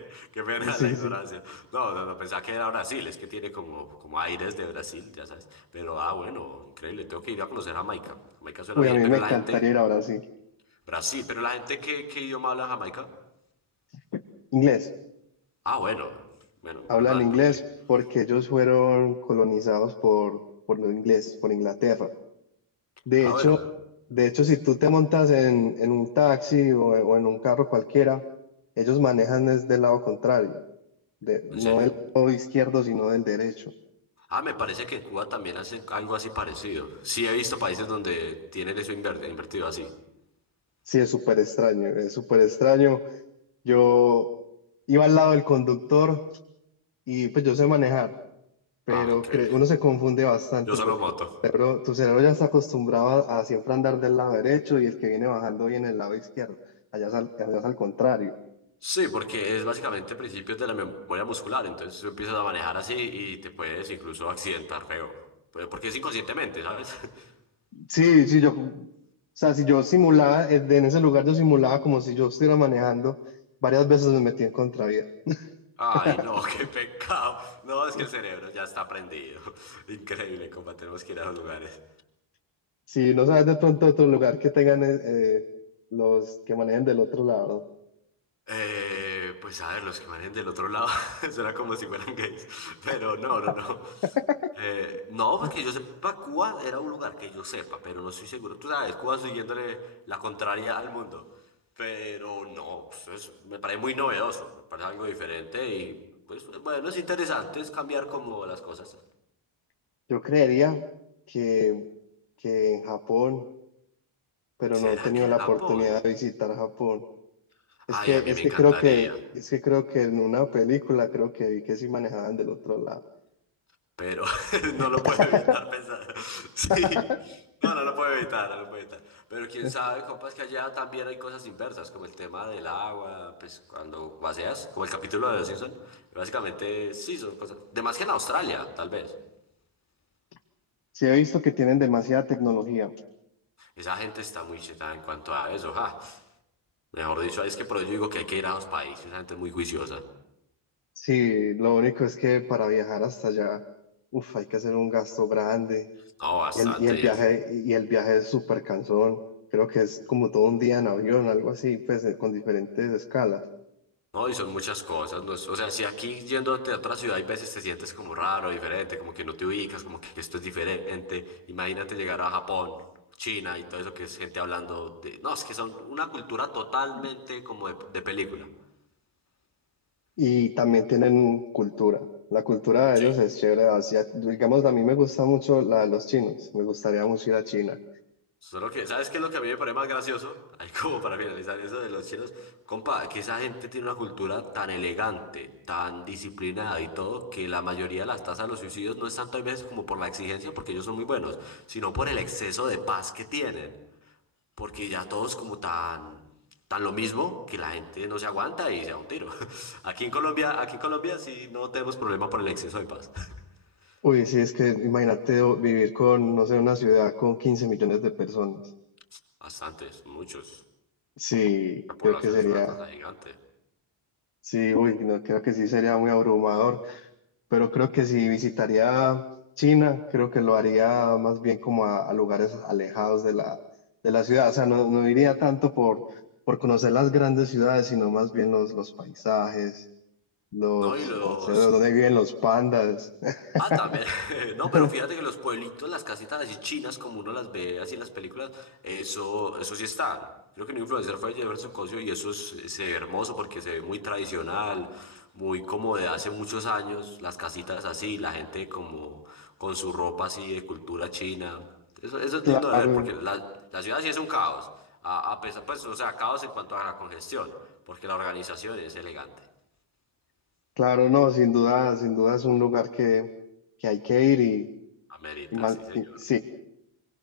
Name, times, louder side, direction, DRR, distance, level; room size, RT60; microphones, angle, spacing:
voice 1, 0.0-8.2 8.4-9.6 10.9-13.1 15.6-16.2 16.6-17.2 23.2-23.7 31.5-31.9 34.3-39.9 48.9-49.6 50.7-51.3 58.8-65.1 65.5-67.3 75.8-81.8 88.5-93.9 94.6-101.2 101.8-105.9 106.3-108.9 114.7-115.9 117.9-119.2 124.0-127.0 127.6-139.1 143.6-146.2 146.9-150.0 156.2-157.1 164.1-172.8 173.2-178.5 183.0-183.1 188.4-203.7 204.6-206.2 206.7-213.3 219.4-220.6 222.0-223.3 240.8-241.7 243.6-250.3 250.6-261.6 262.0-263.4 263.7-264.7 265.0-267.5 267.9-269.3 275.1-276.0, left 4 dB, 35° left, 6 dB, 3.0 m, -31 dB
voice 2, 0.6-1.1 8.8-10.2 14.5-14.9 16.9-17.6 17.9-20.4 20.7-22.1 23.1-23.6 24.1-28.2 28.8-30.5 31.2-31.9 32.1-33.6 40.9-43.0 43.7-44.3 44.9-46.2 47.1-48.1 48.9-50.9 51.5-56.5 56.9-58.3 67.9-68.9 69.4-73.1 73.6-75.5 76.0-76.1 78.0-78.1 82.9-85.4 85.9-87.6 110.1-110.8 111.3-111.8 112.4-113.4 114.6-117.0 117.9-119.1 119.3-123.0 125.0-125.6 127.6-127.7 129.6-129.7 140.9-142.9 151.0-153.6 154.1-155.9 156.6-159.2 159.5-163.4 180.2-182.0 182.3-187.8 214.0-218.6 221.2-222.8 224.4-227.1 227.5-229.2 229.6-233.6 234.0-236.0 236.5-239.8 240.5-243.8 244.7-244.9 262.4-263.1 270.8-273.3 273.8-274.7 275.5-276.4, left 8 dB, 50° left, 8 dB, 1.0 m, -22 dB
25.0 x 24.0 x 6.4 m, 0.79 s
wide cardioid pair, 115°, 50 cm